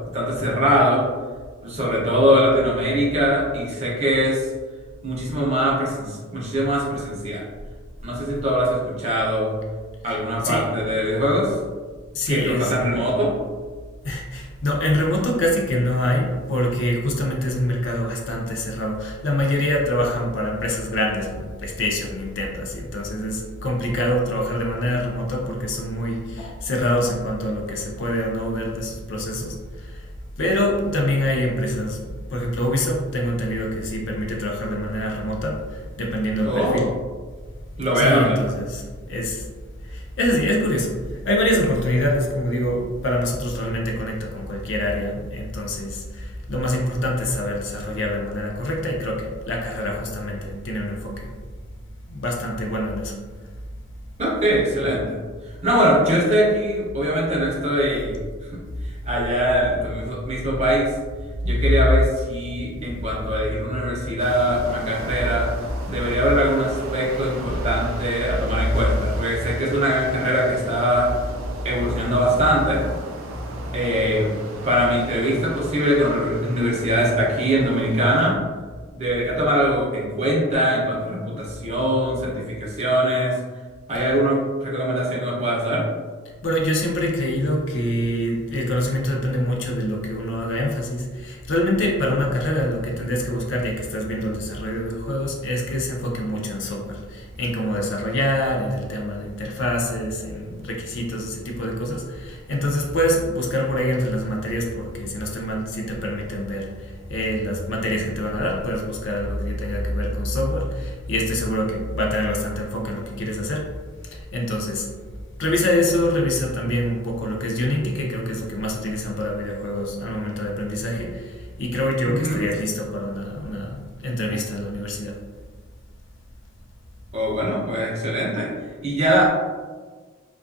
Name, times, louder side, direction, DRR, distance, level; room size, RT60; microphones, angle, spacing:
voice 1, 0.1-1.0 1.6-4.5 5.0-7.4 8.0-9.5 10.0-11.6 12.3-13.3 36.4-36.8 37.8-38.3 54.2-55.2 55.6-58.2 59.1-60.9 61.4-65.5 65.8-71.1 71.6-72.8 73.7-74.3 74.6-78.3 78.9-83.3 83.9-85.8 122.1-122.4 127.1-128.5 128.8-129.3, equal, 30° right, -4 dB, 0.6 m, -22 dB
voice 2, 12.1-13.0 14.0-30.0 30.4-32.0 32.3-36.9 37.9-39.4 39.9-51.3 52.1-53.2 61.5-61.9 62.5-63.0 73.4-74.1 83.9-84.0 86.4-113.7 114.1-114.9 115.4-125.2, left 1 dB, 65° left, -1 dB, 0.5 m, -25 dB
sound 1, 64.2-78.3, right 2 dB, 85° right, 0.4 m, -38 dB
2.6 x 2.3 x 2.4 m, 1.4 s
head